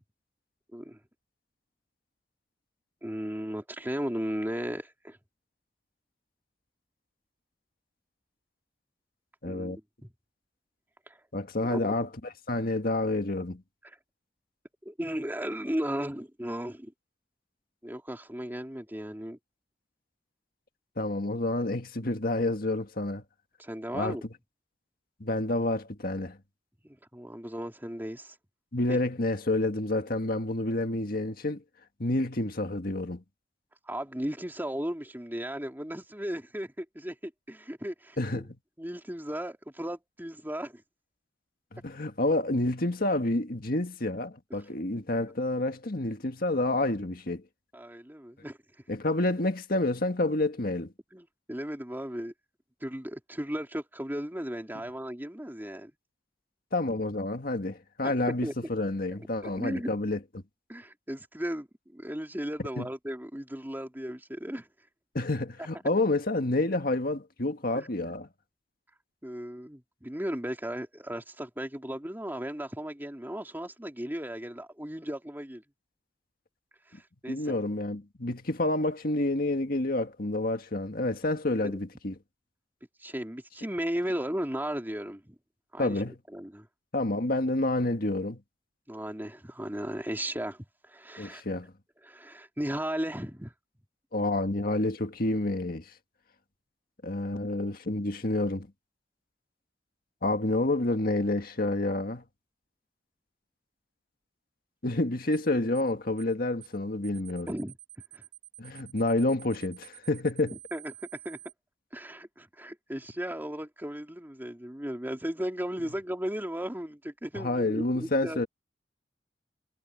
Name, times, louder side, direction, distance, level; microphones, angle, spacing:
voice 1, 3.0-5.2 9.4-10.1 11.1-11.2 11.7-11.8 14.8-16.9 17.8-19.4 23.6-24.2 26.8-28.3 28.9-29.0 33.9-38.4 38.8-40.8 47.7-48.6 51.1-52.3 52.8-55.9 58.0-58.1 58.4-58.5 59.4-59.9 60.7-64.7 67.7-67.9 69.2-75.6 76.9-77.6 81.6-81.7 83.0-85.4 85.7-86.0 86.3-86.7 88.9-91.4 92.0-93.5 107.5-107.7 108.1-108.2 110.7-111.4 111.9-118.5, equal, 10° right, 3.0 m, -36 dB
voice 2, 9.4-9.8 11.3-13.6 21.0-23.2 23.9-24.2 25.2-26.4 28.7-31.6 32.0-33.2 38.2-38.6 41.7-47.4 48.9-50.9 56.7-60.4 62.6-62.9 65.1-68.3 77.3-82.2 85.8-86.2 86.9-88.4 91.2-91.7 94.1-95.9 97.0-98.7 100.2-102.2 104.8-107.5 108.6-110.5 117.3-118.5, left 2 dB, 55° left, 1.9 m, -29 dB
sound 1, 105.3-105.5 105.7-105.9 106.2-106.3 106.6-106.8 107.0-111.5, right 16 dB, 70° right, 5.6 m, -49 dB
head